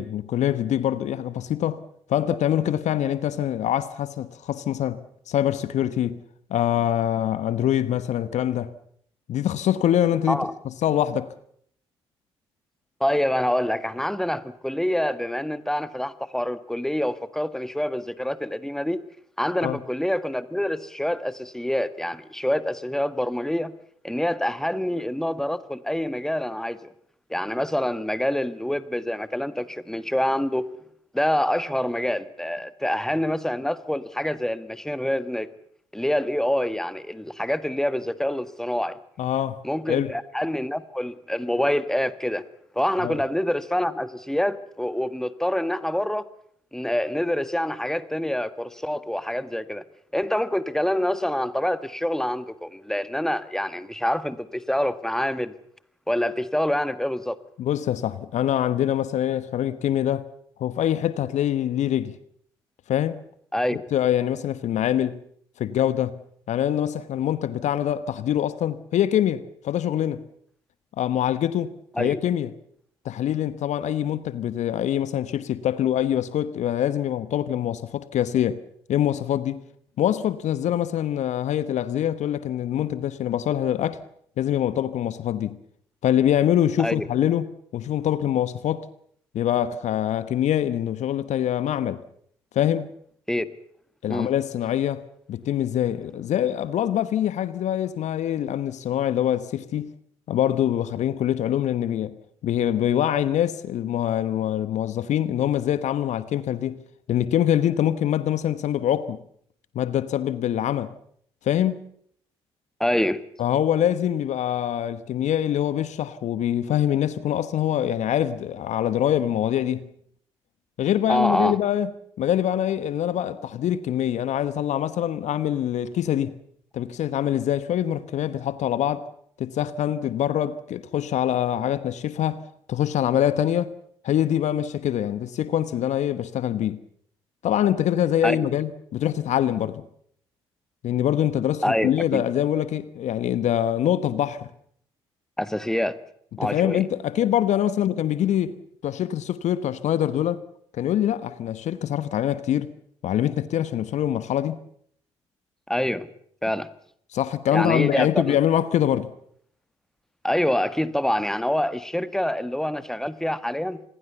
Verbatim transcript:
ان الكليه بتديك برضو ايه حاجه بسيطه، فانت بتعمله كده فعلا. يعني انت مثلا عايز تحس- تتخصص مثلا سايبر سيكيورتي، آه اندرويد مثلا الكلام ده، دي تخصصات كليه ولا انت دي اه تخصصها لوحدك؟ طيب انا اقول لك، احنا عندنا في الكليه، بما ان انت انا فتحت حوار الكليه وفكرتني شويه بالذكريات القديمه دي. عندنا في اه. الكليه كنا بندرس شويه اساسيات، يعني شويه اساسيات برمجيه، ان هي تاهلني ان اقدر ادخل اي مجال انا عايزه. يعني مثلا مجال الويب زي ما كلمتك شو- من شويه عنده، ده اشهر مجال. آه، تاهلني مثلا ان ادخل حاجه زي الماشين ليرنينج، اللي هي الاي اي، يعني الحاجات اللي هي بالذكاء الاصطناعي. اه ممكن حلو. تأهلني ندخل الموبايل اب كده. فاحنا كنا اه. بندرس فعلا اساسيات، و- وبنضطر ان احنا بره ن- ندرس يعني حاجات تانية، كورسات وحاجات زي كده. انت ممكن تكلمنا مثلا عن طبيعة الشغل عندكم، لان انا يعني مش عارف انتوا بتشتغلوا في معامل ولا بتشتغلوا يعني في ايه بالظبط. بص يا صاحبي، انا عندنا مثلا ايه خريج الكيمياء ده، هو في اي حته هتلاقي ليه رجل، فاهم؟ ايوه. بت- يعني مثلا في المعامل، في الجوده. يعني ان مثلا احنا المنتج بتاعنا ده تحضيره اصلا هي كيمياء، فده شغلنا. آه معالجته فهي ايوه. كيمياء. تحليل انت طبعا اي منتج بت... اي مثلا شيبسي بتاكله، اي بسكوت، يبقى لازم يبقى مطابق للمواصفات القياسيه. ايه المواصفات دي؟ مواصفات بتنزلها مثلا آه، هيئه الاغذيه، تقول لك ان المنتج ده عشان يبقى صالح للاكل لازم يبقى مطابق للمواصفات دي. فاللي بيعمله يشوفه ايوه. يحلله ويشوفه مطابق للمواصفات، يبقى ك- كيميائي، لانه شغل بتاع معمل، فاهم؟ اكيد. العمليه امم. الصناعيه بتتم ازاي؟ زي بلس بقى في حاجه جديده بقى اسمها ايه، الامن الصناعي اللي هو السيفتي. برضه بيبقى خريجين كليه علوم، لان بي بي بيوعي الناس المه- الموظفين ان هم ازاي يتعاملوا مع الكيميكال دي. لان الكيميكال دي انت ممكن ماده مثلا تسبب عقم، ماده تسبب بالعمى، فاهم؟ ايوه. فهو لازم يبقى الكيميائي اللي هو بيشرح وبيفهم الناس يكون اصلا هو يعني عارف د- على درايه بالمواضيع دي. غير بقى انا اه. مجالي اه. بقى ايه، مجالي بقى انا ايه، ان انا بقى تحضير الكميه. انا عايز اطلع مثلا اعمل الكيسه دي. طب الكيسه دي تتعمل ازاي؟ شويه مركبات بيتحطوا على بعض، تتسخن، تتبرد، تخش على حاجه تنشفها، تخش على عمليه تانية. هي دي بقى ماشيه كده، يعني ده السيكونس اللي انا ايه بشتغل بيه. طبعا انت كده كده زي اي ايوه. مجال بتروح تتعلم برضو، لان برضو انت درست في ايوه الكليه اكيد. ده زي ما بقول لك ايه، يعني ده نقطه في بحر. اساسيات انت اه فاهم؟ انت شويه. اكيد برضه. يعني مثلا لما كان بيجي لي بتوع شركه السوفت وير بتوع شنايدر دول، كان يقول لي لا احنا الشركه صرفت علينا كتير وعلمتنا كتير عشان نوصلوا للمرحله دي. ايوه فعلا. صح الكلام ده؟ يعني عند- يعني هي انتوا فعلا. بيعملوا معاكم كده برضه؟ ايوه اكيد طبعا. يعني هو الشركه اللي هو انا شغال فيها حاليا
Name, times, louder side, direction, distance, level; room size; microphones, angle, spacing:
voice 1, 0.0-1.8 2.1-5.0 5.3-6.2 6.5-8.7 9.3-11.3 19.6-19.8 39.2-39.6 39.9-40.1 43.0-43.2 57.6-60.3 60.6-62.1 62.9-63.2 63.9-65.2 65.6-66.2 66.5-70.2 71.0-72.5 73.0-78.6 78.9-79.6 80.0-84.0 84.4-85.6 86.0-88.9 89.3-92.0 92.5-92.9 94.0-95.0 95.3-99.9 100.3-102.2 102.4-106.8 107.1-109.2 109.7-110.9 111.4-111.8 113.4-119.9 120.8-121.9 122.2-126.3 126.7-129.0 129.4-132.4 132.7-133.7 134.0-136.8 137.4-139.8 140.8-144.5 146.4-148.6 148.8-150.4 150.7-152.7 153.0-154.6 157.1-159.1, left 11 dB, 60° left, 1.1 m, -24 dB
voice 2, 13.0-19.0 19.4-23.7 24.0-26.8 27.3-30.7 31.1-35.5 35.9-39.0 39.6-42.4 42.7-46.3 46.7-49.8 50.1-55.5 56.1-57.3 63.5-63.9 72.0-72.2 86.8-87.1 93.3-93.5 94.1-94.3 112.8-113.2 121.1-121.6 138.2-138.5 141.6-142.2 145.4-146.0 146.4-146.8 155.7-156.1 156.4-156.7 157.5-158.2 160.2-163.8, left 1 dB, 5° left, 1.7 m, -26 dB
27.5 x 21.0 x 7.0 m
hypercardioid pair, 45°, 13 cm